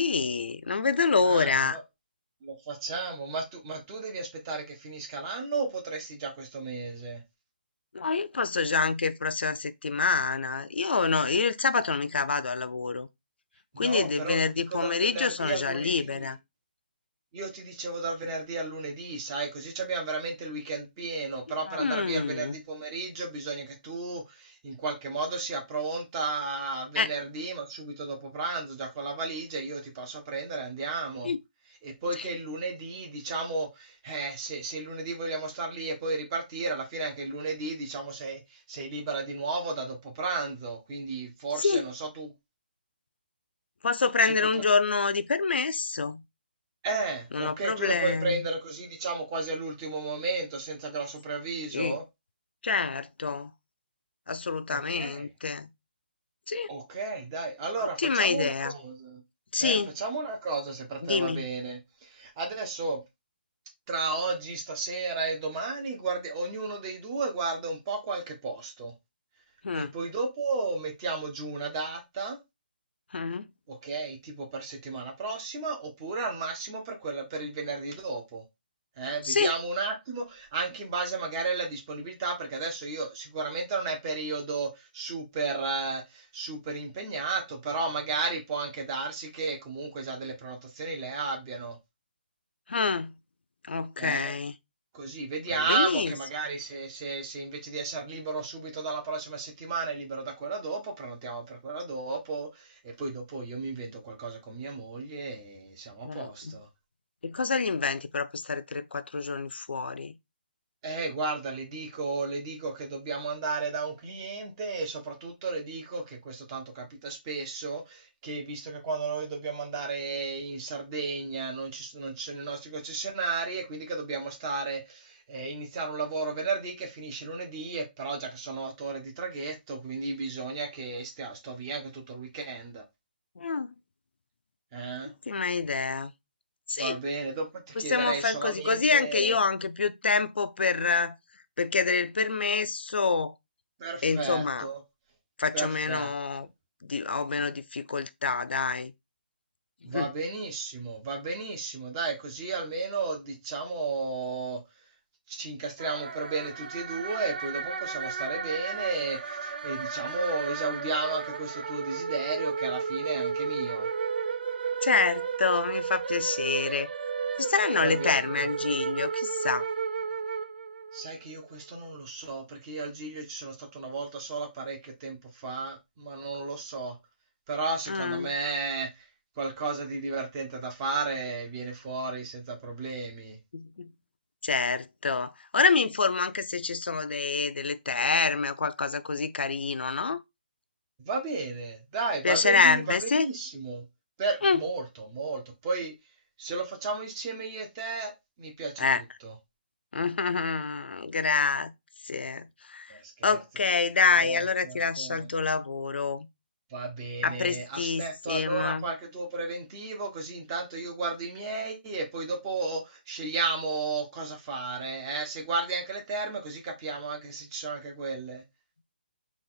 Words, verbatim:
Sì, non vedo Ah, l'ora. ma lo facciamo, ma tu, ma tu devi aspettare che finisca l'anno o potresti già questo mese? No, io posso già anche prossima settimana. Io no, io il sabato non mica vado al lavoro, quindi No, del però venerdì dico dal pomeriggio venerdì sono al già lunedì. libera. Io ti dicevo dal venerdì al lunedì, sai, così ci abbiamo veramente il weekend pieno, però per andare via il Mm, venerdì pomeriggio bisogna che tu in qualche modo sia pronta eh, venerdì, ma subito dopo pranzo, già con la valigia, io ti passo a prendere e andiamo. E poi che il lunedì, diciamo, eh, se, se il lunedì vogliamo star lì e poi ripartire, alla fine anche il lunedì, diciamo, sei, sei libera di nuovo da dopo pranzo, quindi forse, sì, non so, tu posso si prendere un potrà. giorno di permesso, Eh, non ho ok, tu lo puoi problemi. prendere così, diciamo, quasi all'ultimo momento, senza grosso Sì, preavviso? certo, Ok, assolutamente. Sì, ok, dai. Allora ottima facciamo una idea. cosa. Eh, Sì, facciamo una cosa se per te va dimmi. bene. Adesso, tra oggi, stasera e domani, guardi- ognuno dei due guarda un po' qualche posto. E Mm, poi dopo mettiamo giù una data, mm. ok, tipo per settimana prossima, oppure al massimo per quella, per il venerdì dopo. Eh, Sì, vediamo un attimo, anche in base magari alla disponibilità, perché adesso io sicuramente non è periodo super, eh, super impegnato, però magari può anche darsi che comunque già delle prenotazioni le abbiano. mm, ok, Eh? Così va vediamo che benissimo. magari se, se- se invece di essere libero subito dalla prossima settimana è libero da quella dopo, prenotiamo per quella dopo e poi dopo io mi invento qualcosa con mia moglie e siamo a Mm. posto. E cosa gli inventi però per stare tre quattro giorni fuori? Eh, guarda, le dico, le dico che dobbiamo andare da un cliente e soprattutto le dico che questo tanto capita spesso, che visto che quando noi dobbiamo andare in Sardegna non ci, sono non ci sono i nostri concessionari e quindi che dobbiamo stare, eh, iniziare un lavoro venerdì che finisce lunedì, e però già che sono otto ore di traghetto, quindi bisogna che stia, sto via anche tutto il weekend. Mm, Eh? ottima idea. Va Sì, bene, dopo ti possiamo chiederei far così, così anche io ho solamente... anche più tempo per, per chiedere il permesso e insomma Perfetto, faccio perfetto. meno, di- ho meno difficoltà, dai. Va benissimo, va benissimo, dai, così almeno diciamo ci incastriamo per bene tutti e due e poi dopo possiamo stare bene e, e, diciamo esaudiamo anche questo tuo desiderio che alla fine è anche mio. Certo, mi fa piacere. Ci saranno Va le terme a bene? Giglio, chissà. Sai che io questo non lo so, perché io al Giglio ci sono stato una volta sola parecchio tempo fa, ma non lo so. Però secondo Mm, me qualcosa di divertente da fare viene fuori senza problemi. certo. Ora mi informo anche se ci sono dei- delle terme o qualcosa così carino, no? Va bene, dai, va beni- va Piacerebbe, sì? benissimo. Per Mm, molto, molto. Poi se lo facciamo insieme io e te, mi piace eh. tutto. Grazie. Eh, scherzo. Ok, dai, Dai, allora ti lascio al tuo perfetto. lavoro. Va A bene. Aspetto allora prestissimo. qualche tuo preventivo, così intanto io guardo i miei e poi dopo scegliamo cosa fare. Eh? Se guardi anche le terme, così capiamo anche se ci sono anche quelle.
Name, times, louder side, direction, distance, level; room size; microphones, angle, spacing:
voice 1, 0.0-1.8 7.9-13.1 13.8-16.4 21.7-22.6 27.0-27.1 31.2-31.4 41.6-41.8 43.8-46.2 47.3-48.4 51.7-52.0 52.6-53.5 54.3-55.7 56.5-56.7 58.0-58.7 59.5-59.9 61.0-61.4 69.6-69.9 73.1-73.4 79.2-79.5 92.7-93.1 93.7-94.5 95.7-96.1 106.0-106.5 107.2-110.1 133.4-133.7 135.1-136.1 136.7-137.0 137.9-141.1 141.6-143.3 144.0-144.7 145.4-146.5 146.8-148.9 149.8-150.1 164.8-166.9 167.4-169.7 177.9-178.3 183.5-183.9 184.4-190.2 192.2-193.3 194.4-194.6 198.8-199.0 199.9-201.7 202.0-206.3 207.2-208.8, left 4 dB, 80° left, 0.5 m, -27 dB
voice 2, 1.2-1.8 2.4-7.2 13.7-14.4 14.7-16.3 17.3-31.3 31.8-42.3 44.2-44.6 46.8-52.0 54.7-55.3 56.7-59.2 59.6-63.0 63.9-68.9 69.7-72.4 73.7-78.4 79.0-91.8 94.0-94.3 94.9-106.7 110.8-132.8 134.7-135.1 136.8-139.4 143.8-144.8 145.5-146.1 149.8-154.6 155.3-163.9 167.8-168.3 170.9-176.9 177.5-179.1 179.4-183.4 191.0-193.8 194.2-195.9 196.4-199.3 202.9-203.4 204.2-205.3 206.7-218.4, right 3 dB, 25° right, 1.1 m, -33 dB
sound 1, 155.8-171.1, right 6 dB, 60° right, 0.5 m, -33 dB
4.1 x 2.5 x 3.8 m
hypercardioid pair, 155°, 6 cm